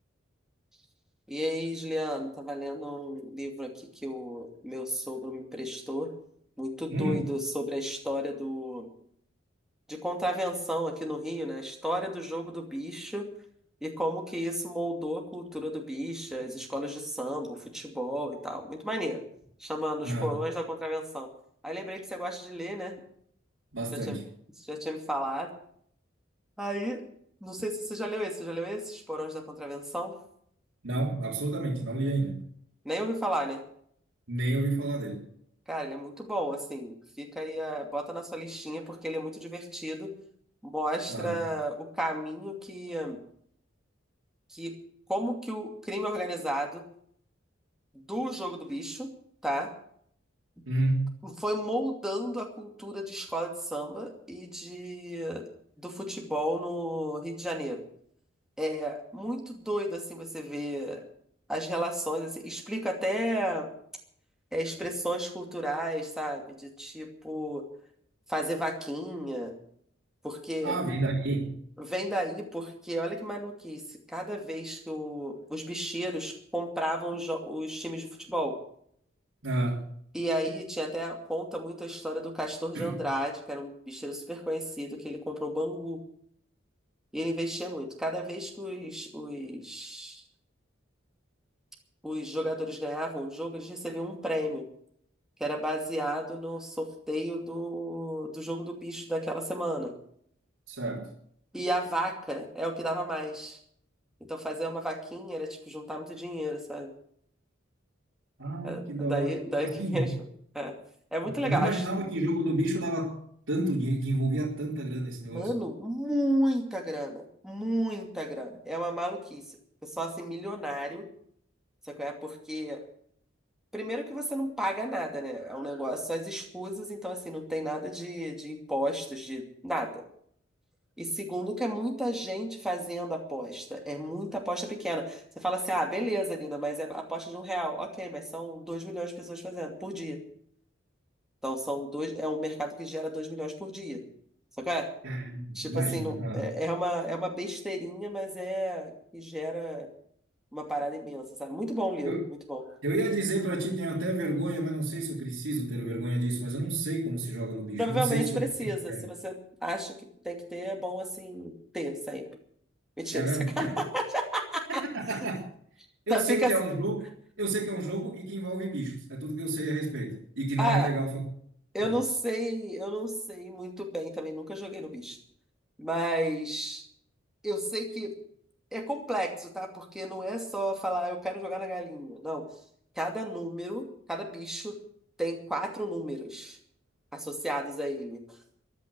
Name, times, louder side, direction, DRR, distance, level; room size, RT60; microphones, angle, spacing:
voice 1, 1.3-6.1 6.6-8.9 9.9-13.3 13.8-19.2 19.6-21.3 21.6-22.9 23.9-24.2 24.6-25.5 26.6-27.0 27.4-30.2 32.8-33.6 35.7-40.1 40.6-43.2 44.5-44.7 45.1-46.8 47.9-49.1 49.4-49.7 51.2-55.4 55.8-57.8 58.6-61.0 61.5-63.7 64.5-67.6 68.3-69.5 70.2-70.8 71.8-78.5 80.1-86.0 87.1-90.2 92.0-94.7 95.4-99.9 101.5-103.6 104.3-106.9 108.6-110.1 110.5-110.8 111.1-111.8 115.3-119.6 119.8-121.1 121.8-122.8 123.7-130.0 131.0-140.2 141.4-144.0 144.6-144.9 145.5-149.9 150.5-152.2 152.5-152.6 157.8-160.0 160.2-162.3 163.0-163.3 163.6-164.8 166.1-166.5 170.6-170.9 171.7-175.2 175.8-176.8 177.4-178.1 178.7-182.4 183.0-184.8 185.2-186.6 187.1-188.2, equal, 5° right, 1 dB, 2.5 m, -33 dB
voice 2, 6.9-7.2 20.0-20.3 23.7-24.2 30.8-32.4 34.3-35.2 41.1-41.4 50.7-51.1 70.6-71.6 79.4-79.9 82.7-83.0 100.7-101.1 108.4-110.1 111.4-113.2 113.5-115.5 145.0-146.4 152.0-152.2 152.8-158.3 158.9-159.0 163.1-163.7 164.7-165.4 166.1-167.0 167.4-171.2 171.8-171.9, right 2 dB, 75° right, -4 dB, 3.7 m, -30 dB
15.0 x 10.5 x 8.2 m, 0.65 s
head